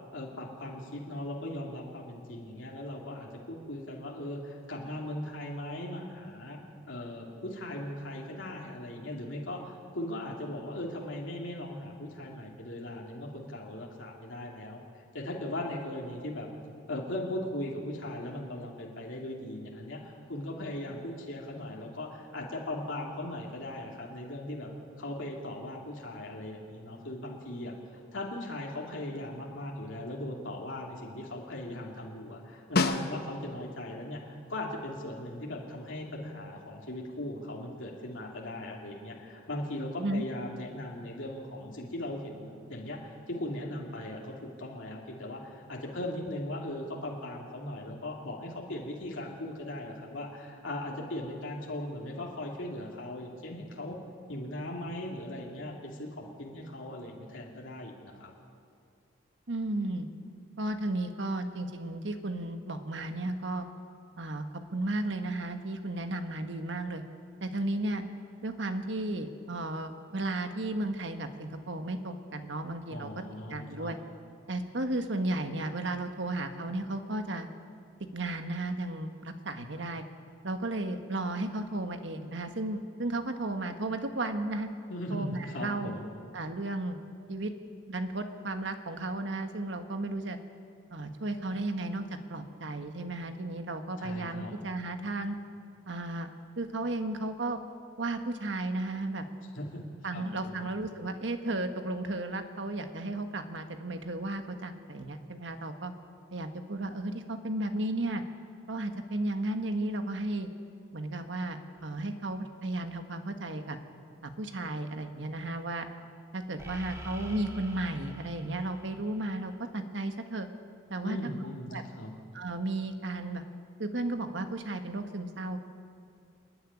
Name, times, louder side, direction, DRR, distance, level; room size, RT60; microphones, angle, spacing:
voice 1, 0.1-6.6 6.9-16.5 16.9-24.7 25.0-27.7 28.1-54.0 54.3-58.3 72.9-74.0 84.9-86.0 94.0-94.6 99.5-99.8 100.1-100.6 121.0-122.1, left 1 dB, 90° left, -2 dB, 2.9 m, -38 dB
Snare drum, 32.8-33.7 38.1-38.2, left 3 dB, 50° left, 0.9 m, -29 dB
voice 2, 59.5-60.1 60.6-63.7 64.2-64.5 64.7-67.0 67.4-68.0 68.4-73.1 73.5-74.0 74.5-77.5 78.1-80.0 80.4-84.7 85.1-86.0 86.3-87.0 87.3-87.5 87.9-90.4 90.9-95.4 95.9-97.6 98.0-99.2 100.0-105.9 106.3-108.2 108.7-110.5 110.9-113.8 114.2-115.9 116.3-120.5 120.9-121.2 121.7-121.8 122.3-123.4 123.8-125.6, right 2 dB, 75° right, 7 dB, 1.5 m, -34 dB
sound 1, 111.8-112.0 116.6-119.5, equal, 15° right, 1.9 m, -46 dB
27.5 x 10.5 x 9.9 m, 2.3 s
head